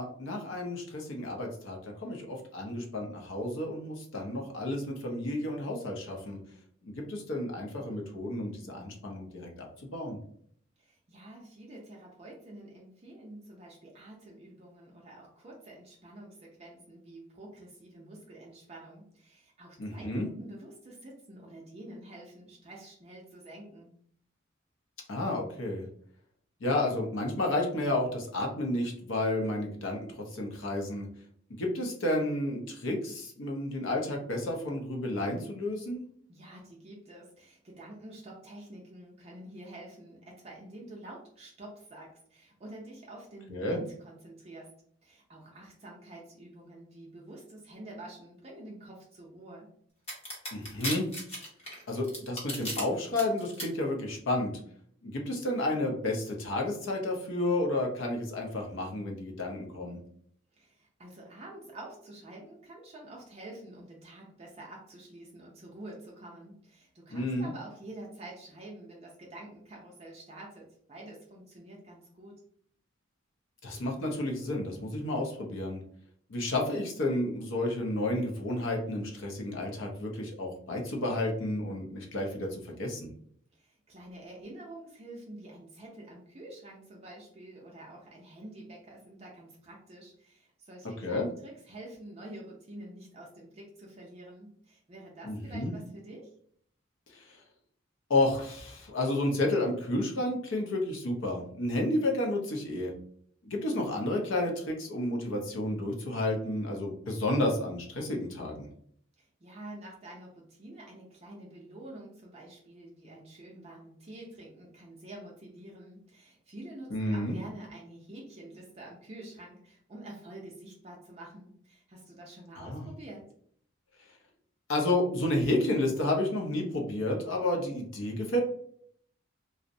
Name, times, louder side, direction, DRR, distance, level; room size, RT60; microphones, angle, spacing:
voice 1, 0.0-6.4 6.8-9.7 9.9-10.2 19.8-20.3 25.1-25.9 26.6-31.1 31.6-36.0 43.5-43.8 50.5-51.1 51.9-54.5 55.0-60.0 67.1-67.5 73.6-75.8 76.3-83.1 91.0-91.3 95.3-95.7 97.1-97.4 98.1-102.9 103.4-108.7 116.9-117.4 122.6-122.8 124.7-128.4, left 1 dB, 70° left, 2 dB, 0.6 m, -31 dB
voice 2, 10.8-23.9 36.3-44.7 45.0-49.7 60.5-72.3 83.5-96.3 109.2-123.2, right 1 dB, 30° right, -2 dB, 0.4 m, -48 dB
sound 1, 50.1-52.8 53.2-53.6, equal, 30° left, 0.8 m, -35 dB
2.5 x 2.0 x 2.5 m, 0.63 s
head